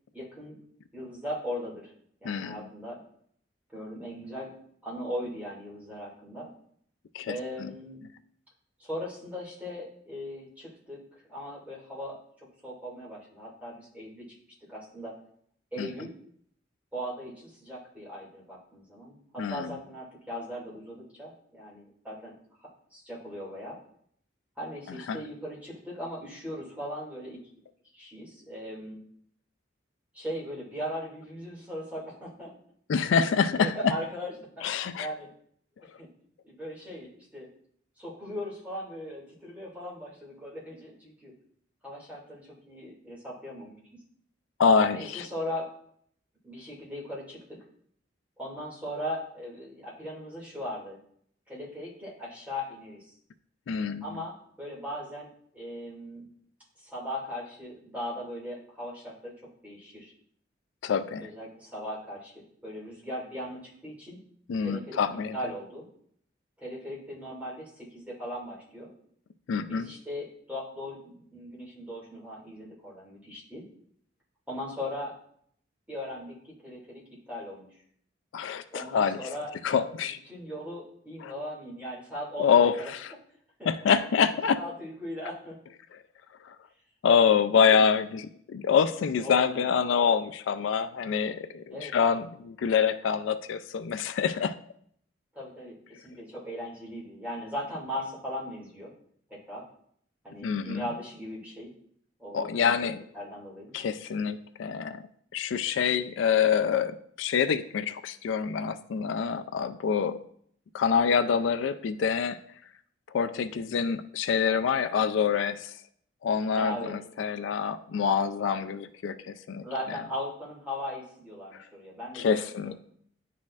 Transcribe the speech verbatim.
yakın yıldızlar oradadır. Yani Hımm. hayatımda gördüğüm en güzel anı oydu yani yıldızlar hakkında. Emm, Kesinlikle. sonrasında, işte, eee, çıktık ama böyle hava çok soğuk olmaya başladı. Hatta biz eylül'de çıkmıştık. Aslında Hı hı. eylül o ada için sıcak bir aydır baktığın zaman. Hatta Hımm. zaten artık yazlar da uzadıkça yani zaten ha sıcak oluyor bayağı. Her neyse, Hı işte, hı. yukarı çıktık ama üşüyoruz falan böyle iki iki kişiyiz. Emm, şey böyle bir ara, hani, birbirimizi bir sarılsak arkadaşlar yani böyle şey, işte, sokuluyoruz falan böyle titremeye falan başladık o derece çünkü hava şartlarını çok iyi hesaplayamamışız. Her Ay. neyse sonra bir şekilde yukarı çıktık. Ondan sonra, eee, ya planımızda şu vardı: Teleferikle aşağı ineriz Hımm. ama böyle bazen, emm, sabaha karşı dağda böyle hava şartları çok değişir. Tabii. Özellikle sabaha karşı. Böyle rüzgâr bir anda çıktığı için Hımm, teleferik tahmin iptal ede oldu. Teleferik de normalde sekizde falan başlıyor. Hı Biz, hı. işte, doğa doğu güneşin doğuşunu falan izledik oradan, müthişti. Ondan sonra bir öğrendik ki teleferik iptal olmuş. Ondan sonra Talihsizlik olmuş. bütün yolu in babam in yani saat ona Of! kadar iki saat uykuyla. O! Bayağı güz olsun Zor güzel bir anı yani. olmuş ama, hani, şu Evet. an gülerek anlatıyorsun mesela. Tabii, tabii. Kesinlikle çok eğlenceliydi. Yani zaten Mars'a falan benziyor etraf. Hani dünya Hımm. dışı gibi bir şey. O O kronik yani hareketlerden dolayı. kesinlikle. Şu şey, eee, şeye de gitmeyi çok istiyorum ben aslında. A bu Kanarya Adaları bir de Portekiz'in şeyleri var ya, Azores. Onlar da Evet. mesela muazzam gözüküyor kesinlikle. Zaten Avrupa'nın Hawaii'si diyorlarmış oraya. Ben de duymuştum. Kesinlik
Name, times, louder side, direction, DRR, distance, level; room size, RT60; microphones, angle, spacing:
voice 1, 0.1-0.6 0.9-1.9 2.2-3.0 3.7-4.5 4.8-6.5 7.2-8.0 8.8-11.0 11.3-14.2 14.7-15.1 15.7-16.1 16.9-22.3 22.9-23.8 24.6-27.4 27.9-29.0 30.1-32.5 33.5-34.6 35.0-35.3 36.0-36.1 36.4-37.5 38.0-41.3 41.8-43.8 44.8-45.7 46.4-47.6 48.4-51.0 51.5-53.1 54.0-56.3 56.8-59.3 59.6-60.1 61.2-64.2 64.6-65.9 66.6-68.9 69.7-73.6 74.5-75.2 75.9-77.7 78.7-79.5 80.3-82.9 83.6-83.7 84.6-85.6 89.2-89.7 91.7-91.9 95.3-95.8 96.0-98.9 99.3-99.6 100.2-101.7 102.2-103.7 116.5-117.0 119.6-122.3 122.7-122.8, equal, 10° right, -5 dB, 2.1 m, -38 dB
voice 2, 2.2-2.6 7.1-7.7 15.8-15.9 19.4-19.8 24.9-25.2 32.9-33.9 34.6-35.1 44.6-45.3 53.7-54.2 60.8-61.3 64.5-65.5 69.5-69.9 78.3-79.2 79.6-80.2 81.2-81.3 82.4-83.1 83.6-84.6 86.4-86.5 87.0-94.5 100.4-100.9 102.3-103.0 103.7-105.0 105.3-110.2 110.7-112.4 113.1-115.8 116.2-119.6 122.1-122.8, left 6 dB, 85° left, 11 dB, 0.3 m, -26 dB
10.5 x 4.2 x 2.4 m, 0.65 s
head